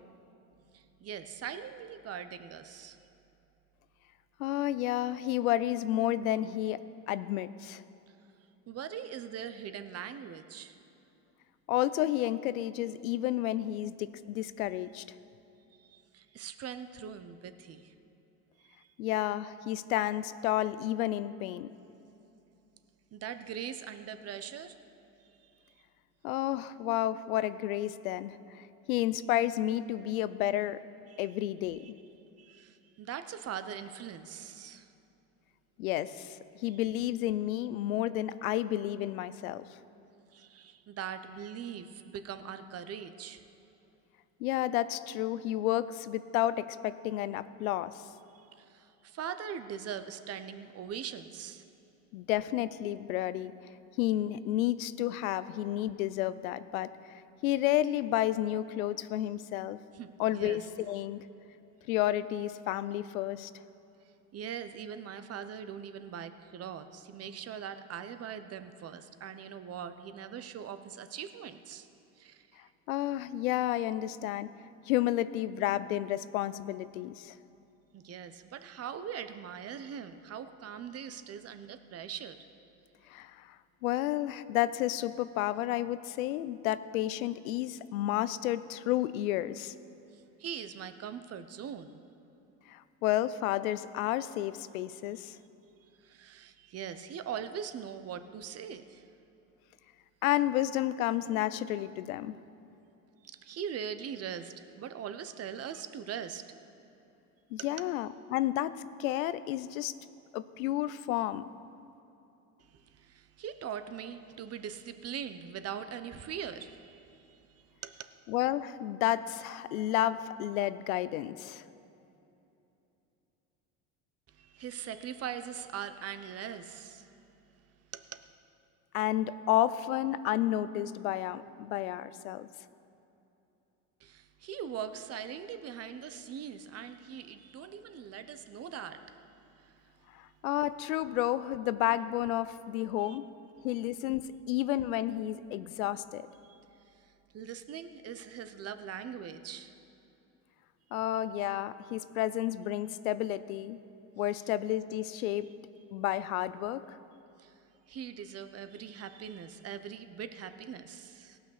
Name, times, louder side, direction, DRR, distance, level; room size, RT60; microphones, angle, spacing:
voice 1, 0.7-3.0 8.7-10.8 15.8-17.9 18.6-18.9 23.1-24.8 25.4-25.5 31.1-31.3 31.8-31.9 32.4-34.9 36.7-36.8 40.3-43.4 48.6-51.6 59.9-60.6 64.3-71.9 72.2-72.5 77.9-82.5 90.1-92.0 95.8-99.1 103.4-106.4 107.6-107.7 112.6-118.0 124.3-127.1 127.9-128.2 134.0-139.2 139.5-139.7 143.0-143.2 146.4-146.6 147.3-149.7 157.4-157.5 157.9-161.4, right 8 dB, 35° right, 11 dB, 0.8 m, -42 dB
voice 2, 4.4-7.8 11.7-15.0 19.0-21.7 26.2-30.8 31.2-31.9 35.8-39.6 44.4-47.9 52.1-53.5 54.0-56.9 57.4-59.8 60.2-61.2 61.9-63.5 72.9-74.5 74.9-77.3 83.1-83.6 83.8-89.7 92.7-95.4 100.2-102.3 107.5-109.9 110.3-111.5 118.3-121.6 128.9-132.5 140.1-143.3 143.6-146.3 150.9-153.8 154.2-155.5 155.9-156.9, left 14 dB, 85° left, 15 dB, 0.6 m, -31 dB
17.5 x 6.0 x 6.5 m, 2.9 s
supercardioid pair, 90°, 41 cm